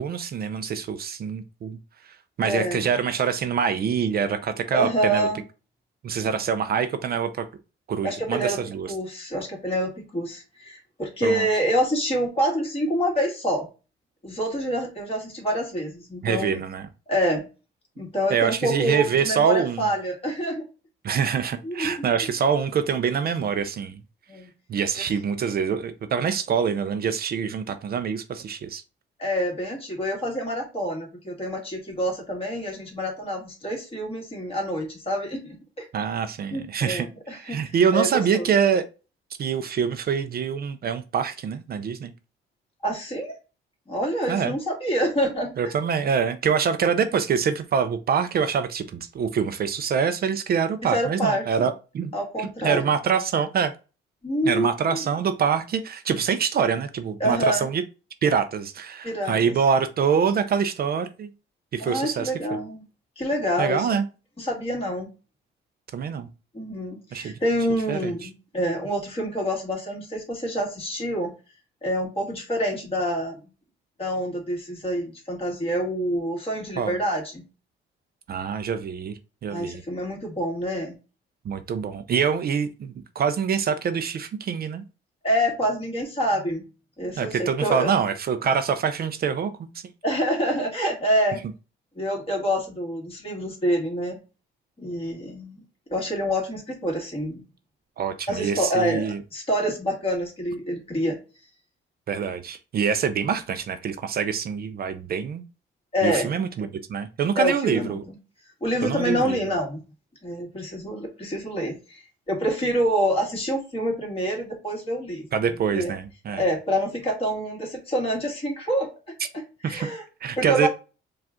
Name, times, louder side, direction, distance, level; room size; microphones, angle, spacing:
voice 1, 0.0-1.8 2.4-5.3 6.0-7.4 7.9-8.9 11.2-11.5 16.2-16.9 18.3-19.8 21.0-24.0 24.7-28.8 35.9-38.8 39.4-42.1 44.3-44.5 45.6-52.1 52.4-53.7 54.5-57.8 58.2-61.3 61.7-62.3 63.6-64.0 65.9-66.3 67.1-67.3 67.9-68.3 76.8-76.9 78.3-79.1 79.4-79.8 81.4-84.8 87.2-89.7 98.0-99.2 102.1-105.4 106.0-108.0 108.8-109.4 115.3-116.4 119.6-119.9 120.2-120.7, right 7 dB, 50° right, 0.5 m, -25 dB
voice 2, 2.4-2.9 4.7-5.4 8.0-8.6 8.9-13.7 14.2-16.6 17.1-17.4 18.0-20.6 21.6-22.1 24.3-24.5 29.2-35.9 36.5-38.4 42.8-43.4 43.9-45.5 50.9-51.7 52.1-52.9 54.2-54.7 57.2-57.6 59.0-59.5 61.8-62.8 63.2-63.9 64.4-65.1 66.5-71.3 71.8-73.4 74.0-77.4 79.5-80.9 85.2-86.6 87.0-87.9 90.0-91.4 92.0-94.2 94.8-95.6 95.9-97.4 98.3-101.2 105.9-106.3 107.4-108.1 108.6-109.8 110.2-115.3 115.7-115.9 116.3-118.9 119.3-120.0 120.4-120.7, equal, 30° left, 2.0 m, -27 dB
4.8 x 2.5 x 3.6 m
cardioid pair, 90°, 20 cm